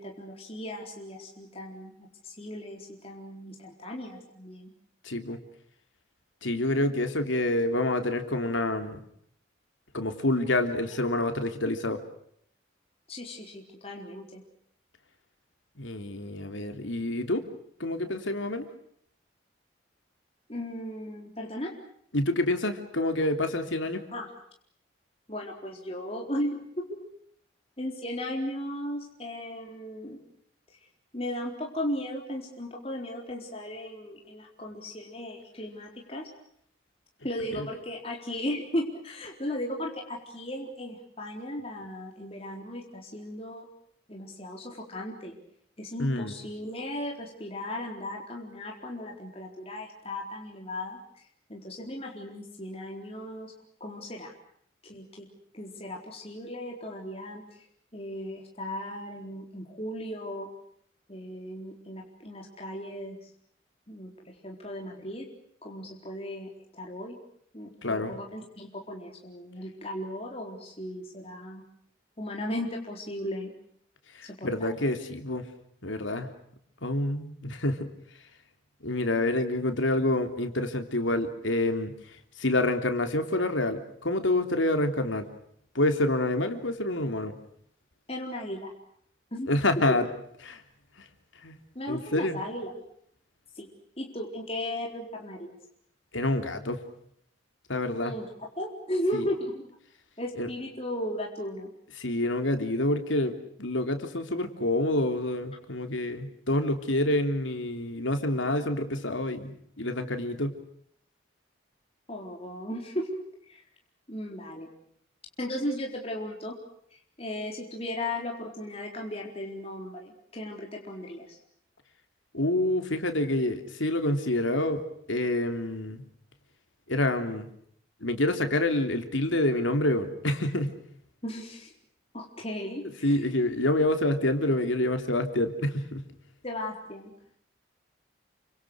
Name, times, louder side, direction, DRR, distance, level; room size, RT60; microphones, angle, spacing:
voice 1, 0.0-4.7 13.1-14.4 20.5-21.7 24.1-24.3 25.3-27.0 27.8-30.2 31.1-36.3 37.2-43.7 44.1-45.4 45.8-51.0 51.5-53.5 53.8-54.3 54.8-55.3 55.5-57.6 57.9-60.5 61.1-63.3 63.9-65.3 65.6-67.2 67.5-71.6 72.2-73.5 74.2-74.7 88.1-88.7 89.3-89.6 89.9-90.0 91.7-92.7 93.6-93.7 94.0-95.5 98.0-99.6 100.2-101.7 112.1-113.2 113.5-113.6 114.1-114.7 115.4-116.5 116.9-121.4 131.2-131.7 132.1-133.3 136.4-137.1, left 1 dB, 30° left, 0 dB, 4.1 m, -36 dB
voice 2, 5.0-5.4 6.4-9.0 9.9-12.0 15.8-17.5 17.8-18.7 22.1-24.0 37.6-37.7 46.0-46.3 67.8-68.1 74.2-75.4 75.8-76.3 76.8-77.9 78.8-81.9 82.4-85.3 85.8-87.3 89.5-90.1 90.4-90.6 91.4-91.6 91.9-92.4 96.1-96.8 97.7-98.1 99.1-99.2 100.4-100.5 102.0-103.3 103.6-110.6 122.3-124.8 125.1-126.0 126.9-127.5 128.0-130.7 133.0-136.0, left 1 dB, 85° left, 7 dB, 3.3 m, -27 dB
29.5 x 25.5 x 6.4 m, 0.68 s
head